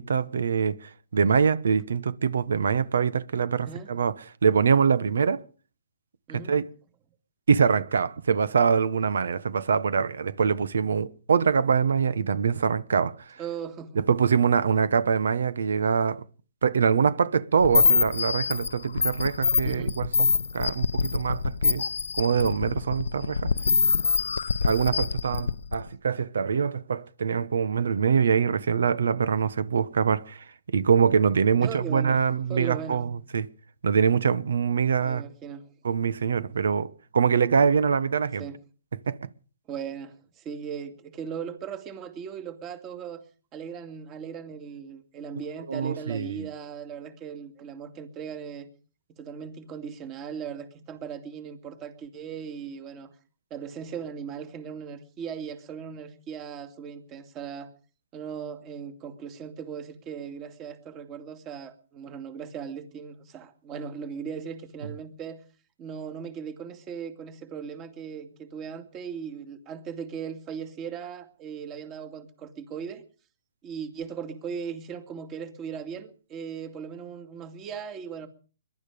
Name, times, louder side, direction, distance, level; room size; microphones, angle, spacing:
voice 1, 0.0-4.1 4.4-5.4 6.5-6.6 7.5-13.4 14.1-16.2 16.6-20.3 20.5-21.8 22.1-23.5 24.6-30.4 30.7-33.4 33.8-35.2 35.8-38.4 39.1-39.3 45.7-46.5, right 6 dB, 80° right, 1.2 m, -24 dB
voice 2, 13.4-14.0 19.6-20.0 31.6-32.2 32.5-33.1 35.0-35.7 38.4-38.6 39.7-43.2 43.5-48.7 49.1-53.1 53.5-57.7 58.1-65.4 65.8-73.0 73.6-78.3, right 7 dB, 25° right, 2.5 m, -38 dB
sound 1, 17.6-25.9, left 5 dB, 85° left, 0.7 m, -25 dB
22.0 x 12.0 x 5.2 m
hypercardioid pair, 145°, 0 cm